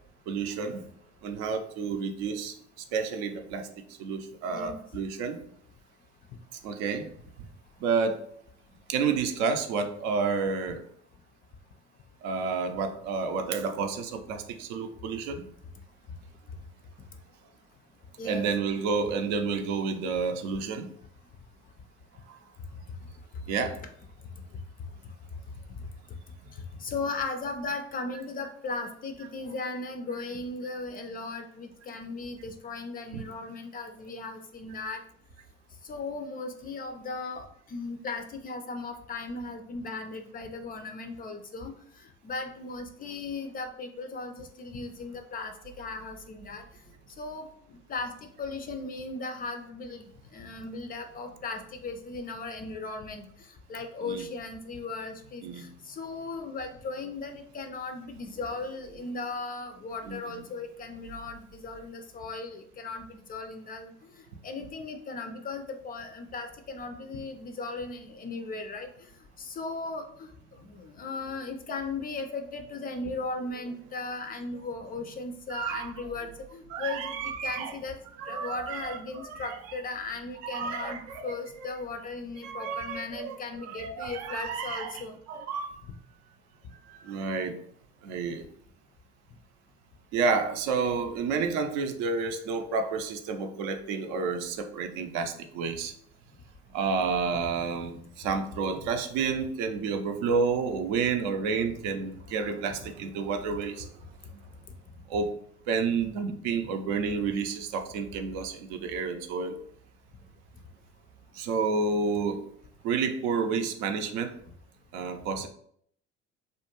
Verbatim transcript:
pollution, on how to reduce, especially the plastic solution uh, Yes. pollution. Okay, but can we discuss what are uh, what uh, what are the causes of plastic solu- pollution, and Yes. then we'll go and then we'll go with the solution. Yeah. So as of that, coming to the plastic, it is an uh, growing uh, a lot, which can be destroying the environment, as we have seen that. So mostly of the plastic has some of time has been banned by the government also, but mostly the people's also still using the plastic. I have seen that. So plastic pollution means the hug build uh, build up of plastic wastes in our environment, like Mm, oceans, rivers, trees. mm, So while throwing that, it cannot be dissolved in the water. mm, Also, it can be not dissolved in the soil. It cannot be dissolved in the anything. It cannot, because the po- plastic cannot be dissolved in anywhere, right? So uh, it can be affected to the environment uh, and o- oceans uh, and rivers, because we can see that st- water has been structured and we cannot force the water in a proper manner. It can be get to a floods also. right. I Yeah, so in many countries there is no proper system of collecting or separating plastic waste. Um, some throw a trash bin can be overflow, or wind or rain can carry plastic into waterways. Open dumping or burning releases toxin chemicals into the air and soil. So really poor waste management uh, causes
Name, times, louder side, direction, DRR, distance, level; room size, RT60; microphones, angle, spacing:
voice 1, 0.3-0.8 1.2-2.5 2.9-3.7 4.0-5.4 6.6-7.0 7.8-8.2 8.9-10.8 12.2-15.4 18.2-20.9 23.5-23.8 54.0-54.2 55.4-55.7 60.1-60.4 75.5-75.9 76.7-77.8 78.2-79.6 80.4-81.3 82.4-85.8 86.9-87.5 88.0-88.4 90.1-95.9 96.7-103.9 105.1-105.3 105.7-109.6 111.4-112.4 112.8-114.3 114.9-115.5, right 5 dB, 60° right, 6 dB, 0.5 m, -30 dB
voice 2, 4.4-4.8 18.2-18.5 25.8-25.9 26.8-35.0 35.8-46.6 47.2-48.1 48.4-68.9 69.4-78.0 78.3-85.2 97.1-97.2, left 3 dB, 25° left, 6 dB, 0.3 m, -37 dB
2.5 x 2.1 x 2.9 m, 0.65 s
hypercardioid pair, 60°, 34 cm